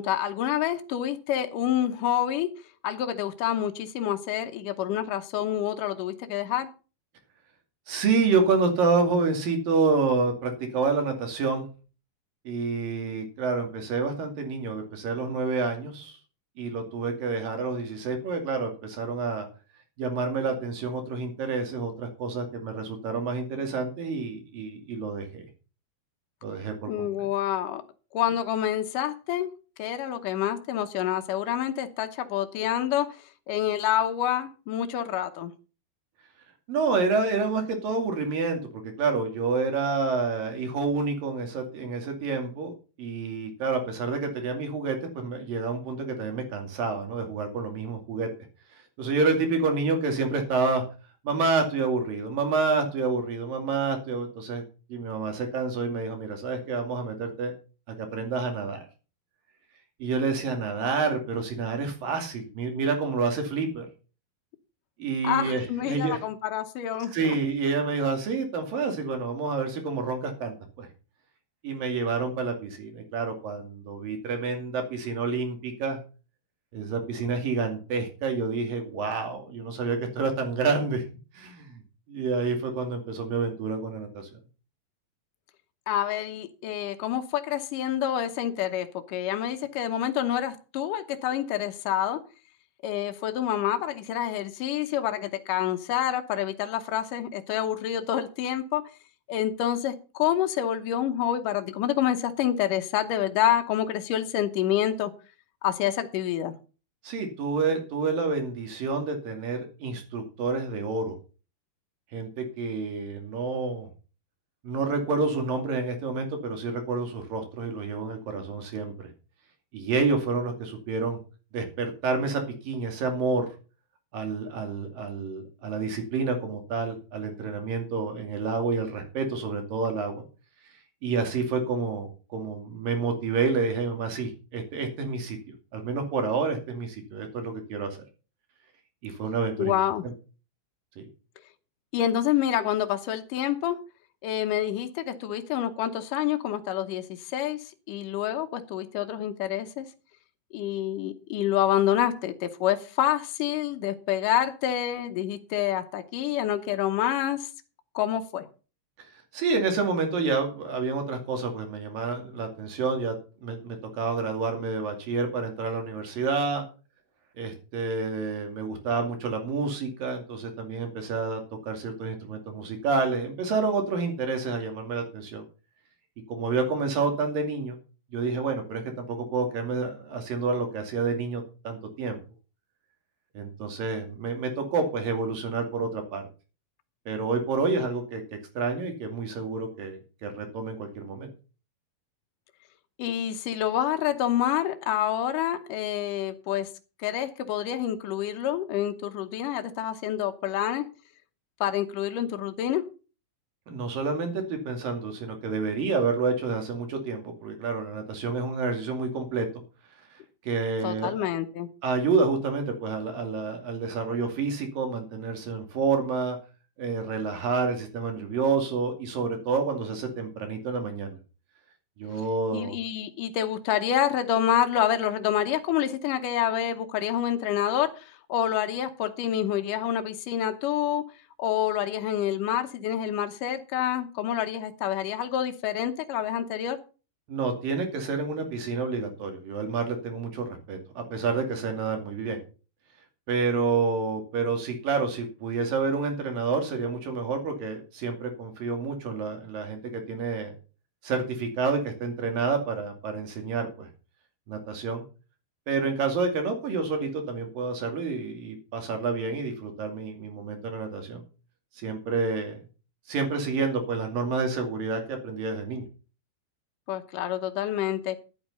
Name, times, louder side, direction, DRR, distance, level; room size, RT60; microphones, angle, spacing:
voice 1, 0.0-2.5 2.8-6.7 26.9-27.8 28.1-29.5 29.8-33.1 33.5-35.5 65.2-67.1 85.9-92.2 92.8-98.8 99.3-105.1 105.6-106.5 139.6-140.0 141.9-143.8 144.2-147.6 147.9-149.9 150.5-157.5 158.0-158.5 193.0-196.7 197.0-200.9 201.6-202.8 210.8-211.7 222.5-231.0 231.4-236.8 266.9-268.2, left 11 dB, 70° left, 6 dB, 2.3 m, -27 dB
voice 2, 7.9-11.7 12.5-16.2 16.6-19.5 20.0-25.5 26.4-27.1 36.7-42.7 43.0-48.3 49.0-50.8 51.2-54.6 54.9-57.5 57.9-58.9 60.0-63.9 65.0-66.2 67.1-70.9 71.6-76.0 76.7-81.0 81.3-81.8 82.1-84.4 107.0-111.2 112.1-113.9 114.6-118.9 119.7-121.2 121.5-123.5 124.1-130.2 131.0-135.4 135.7-137.9 139.0-139.7 140.0-140.1 141.0-141.1 159.3-163.2 163.4-166.6 167.4-175.5 176.3-177.8 178.1-182.2 183.3-186.2 187.1-188.2 188.6-191.3 203.7-209.5 210.4-211.3 211.8-216.4 216.8-221.2 222.0-222.8 237.3-242.4 243.3-250.6 251.0-253.9 254.5-255.0 255.7-261.2 261.8-262.6 263.1-265.8, right 4 dB, 65° right, 5 dB, 4.1 m, -28 dB
11.5 x 8.7 x 5.5 m, 0.34 s
omnidirectional pair, 4.5 m